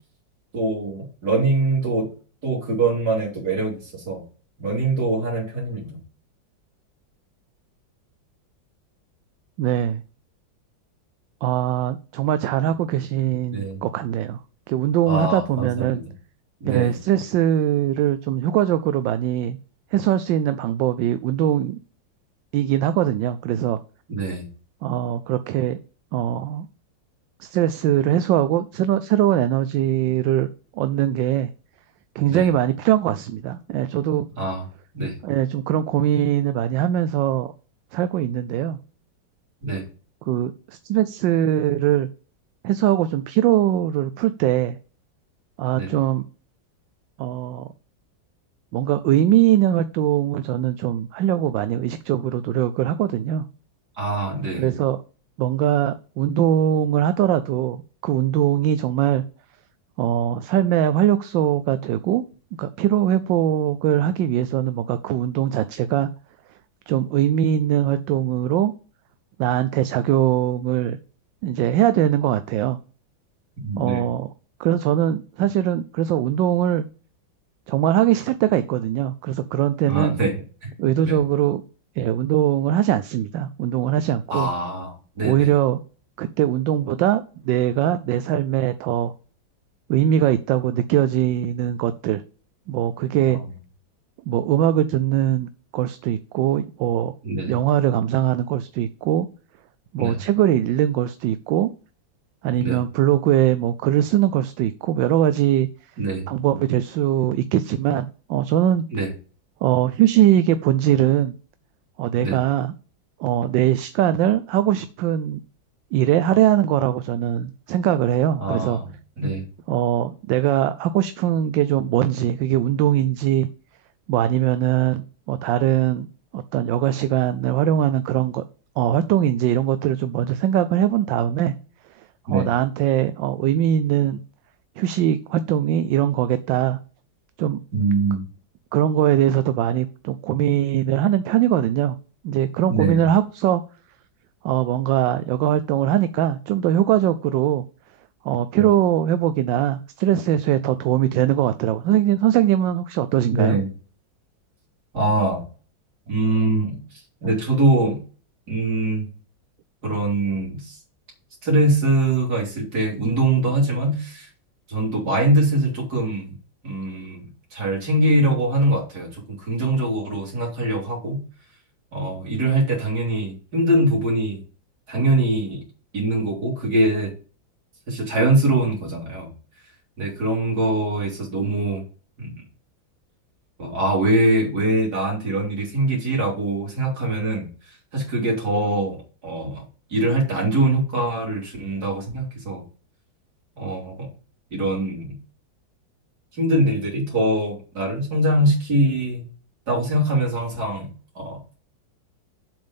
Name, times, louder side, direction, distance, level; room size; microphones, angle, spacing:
voice 1, 0.5-2.1 2.4-3.8 4.1-4.2 4.6-6.0 13.5-13.8 15.1-16.0 16.6-16.9 24.1-24.5 32.3-32.5 34.4-34.6 34.9-35.2 39.6-39.9 45.7-45.9 54.0-54.7 73.6-74.0 79.9-80.3 81.0-81.2 84.3-85.5 93.3-93.5 97.2-97.5 100.0-100.2 102.6-102.8 106.0-106.3 108.9-109.1 112.2-112.4 118.4-118.9 119.2-119.4 132.3-132.5 137.7-138.2 142.7-143.0 148.5-148.7 153.3-153.7 154.9-155.4 156.1-156.8 157.2-158.0 158.5-159.1 159.8-160.8 161.4-164.3 164.7-166.3 166.6-171.2 171.9-174.4 174.9-175.6 175.9-177.1 177.9-179.3 180.0-181.8 182.2-182.3 183.6-187.5 187.9-189.0 189.2-189.6 189.9-192.6 193.6-194.1 194.5-195.2 196.4-199.2 199.7-201.4, right 2 dB, 55° right, 3.6 m, -23 dB
voice 2, 9.6-10.0 11.4-14.4 14.7-16.0 16.6-19.6 19.9-21.8 22.5-23.8 24.8-25.8 26.1-26.7 27.4-30.5 30.7-31.5 32.2-34.3 35.2-37.5 37.9-38.8 40.2-42.1 42.6-44.8 45.6-46.2 47.2-47.7 48.7-53.4 54.5-55.0 55.4-59.2 60.0-62.2 62.6-66.1 66.9-68.7 69.4-71.0 71.4-72.8 73.8-74.3 74.6-76.9 77.7-80.2 80.8-81.6 82.0-84.5 85.2-85.8 86.2-89.1 89.9-92.2 92.7-93.4 94.3-97.1 97.5-99.3 99.9-101.7 102.4-105.7 106.3-108.9 109.6-111.3 112.0-112.7 113.2-115.4 115.9-118.8 119.7-123.5 124.1-126.1 126.3-128.4 128.8-131.5 132.3-134.2 134.8-136.8 137.4-137.6 138.7-142.0 142.2-143.6 144.4-147.6 148.2-153.6, right 11 dB, 75° right, 1.2 m, -21 dB
7.9 x 5.4 x 5.2 m
omnidirectional pair, 2.1 m